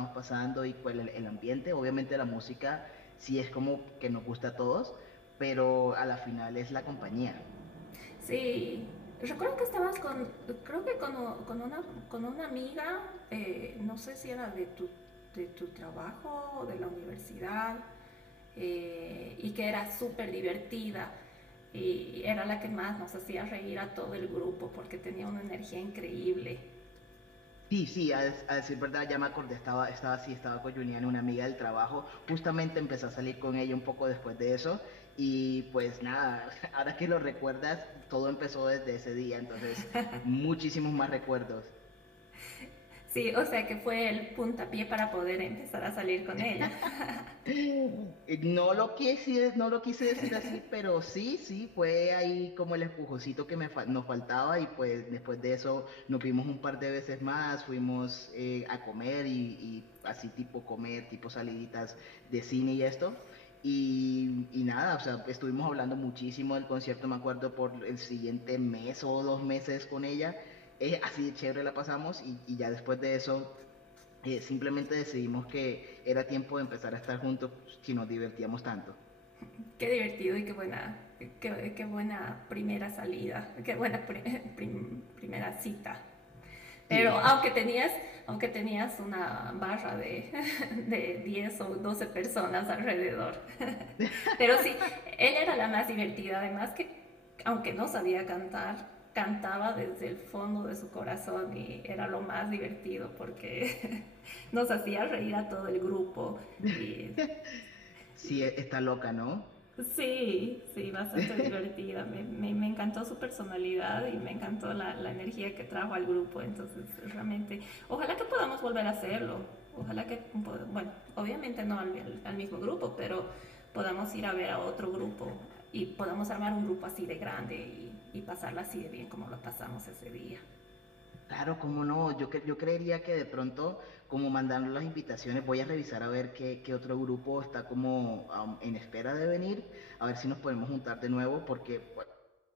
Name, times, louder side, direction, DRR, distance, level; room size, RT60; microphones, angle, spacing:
voice 1, 0.0-7.4 27.7-41.7 46.4-46.9 47.5-73.5 74.2-78.9 86.9-87.2 94.0-94.9 106.6-106.9 107.2-109.4 111.1-111.5 131.3-142.0, left 4 dB, 60° left, 4 dB, 0.5 m, -34 dB
Eurofighter Typhoon, 6.7-13.2, right 2 dB, 50° right, 0.7 m, -53 dB
voice 2, 8.0-8.9 9.2-11.8 12.1-14.7 15.4-15.5 15.8-17.8 18.6-21.1 21.7-26.6 39.5-40.2 42.3-42.7 43.1-47.2 50.0-50.6 79.8-80.9 81.2-86.0 86.5-93.8 94.1-96.9 97.4-98.8 99.1-106.4 106.8-107.1 108.4-108.5 109.8-119.5 119.7-120.9 121.2-123.3 123.7-125.4 125.7-130.4, left 1 dB, 5° left, -2 dB, 0.6 m, -35 dB
18.0 x 15.5 x 4.2 m, 1.1 s
head